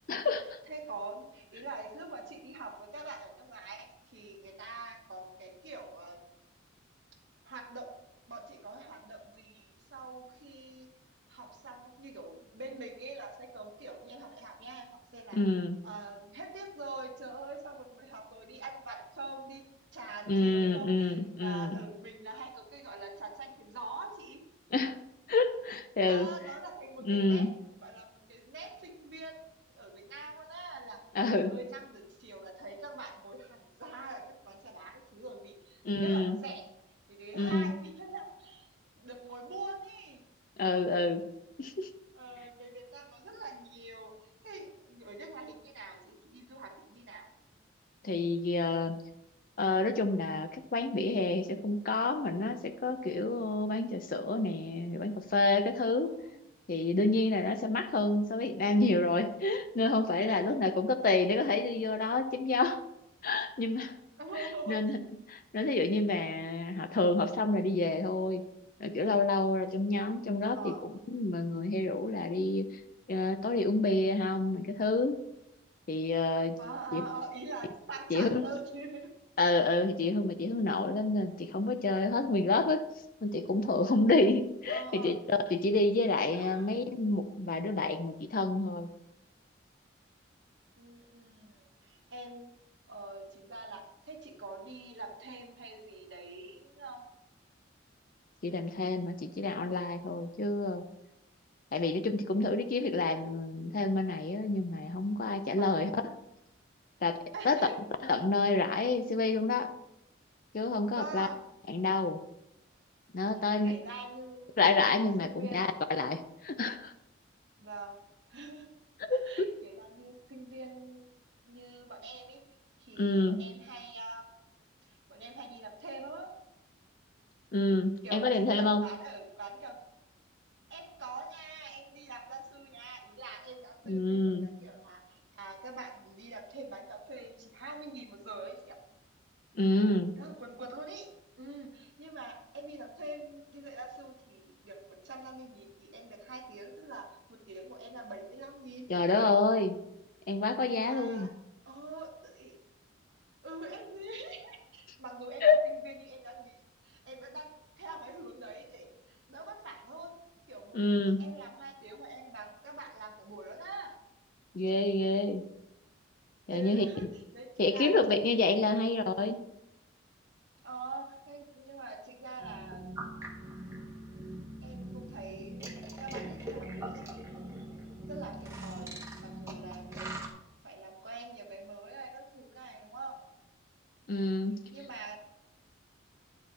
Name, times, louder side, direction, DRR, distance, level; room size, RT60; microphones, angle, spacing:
voice 1, 0.1-0.6 15.3-15.8 20.3-21.8 24.7-25.0 25.3-26.3 27.0-27.5 31.1-31.6 35.8-36.4 37.4-37.8 40.6-41.3 41.6-41.9 48.0-49.0 49.6-56.2 56.7-62.8 63.2-63.9 64.7-65.0 65.3-68.4 68.8-72.8 73.1-75.2 75.9-76.6 76.9-77.0 78.1-78.4 79.4-82.9 83.2-88.9 98.4-100.9 101.7-105.9 107.0-107.2 107.4-107.7 108.0-109.7 110.5-111.3 111.7-112.2 113.1-113.8 114.6-116.9 119.0-119.5 123.0-123.5 127.5-128.8 133.9-134.5 139.5-140.2 148.9-149.7 150.3-151.3 155.4-155.6 160.7-161.3 164.5-165.4 166.5-166.9 167.6-169.4 184.1-184.6, left 3 dB, 45° left, 10 dB, 0.5 m, -29 dB
voice 2, 0.7-6.2 7.4-8.0 8.3-10.9 11.3-15.4 15.8-19.6 19.9-24.4 26.0-29.4 29.7-31.0 31.4-36.6 37.1-38.7 39.0-40.2 42.1-44.1 44.4-47.3 56.0-56.4 60.3-60.6 64.2-65.0 70.4-70.8 76.6-79.1 84.7-85.1 86.3-86.7 90.8-92.5 92.9-97.0 105.5-105.8 107.3-107.7 110.9-111.4 113.6-114.6 115.2-115.7 117.6-118.0 118.3-118.7 119.1-121.1 121.5-122.4 122.8-124.3 125.1-126.3 128.0-129.8 130.7-138.8 140.2-141.1 141.4-148.9 150.8-151.3 151.7-152.6 153.4-155.6 155.8-157.5 157.8-160.2 160.5-160.8 161.2-164.0 166.5-168.0 168.7-168.9 170.6-172.9 174.6-177.5 178.1-178.9 179.2-180.0 180.6-183.2 184.7-185.2, right 3 dB, 65° right, 3 dB, 1.2 m, -44 dB
sound 1, 172.4-180.3, right 1 dB, 15° right, 0.9 m, -42 dB
9.7 x 4.2 x 4.6 m, 0.85 s
head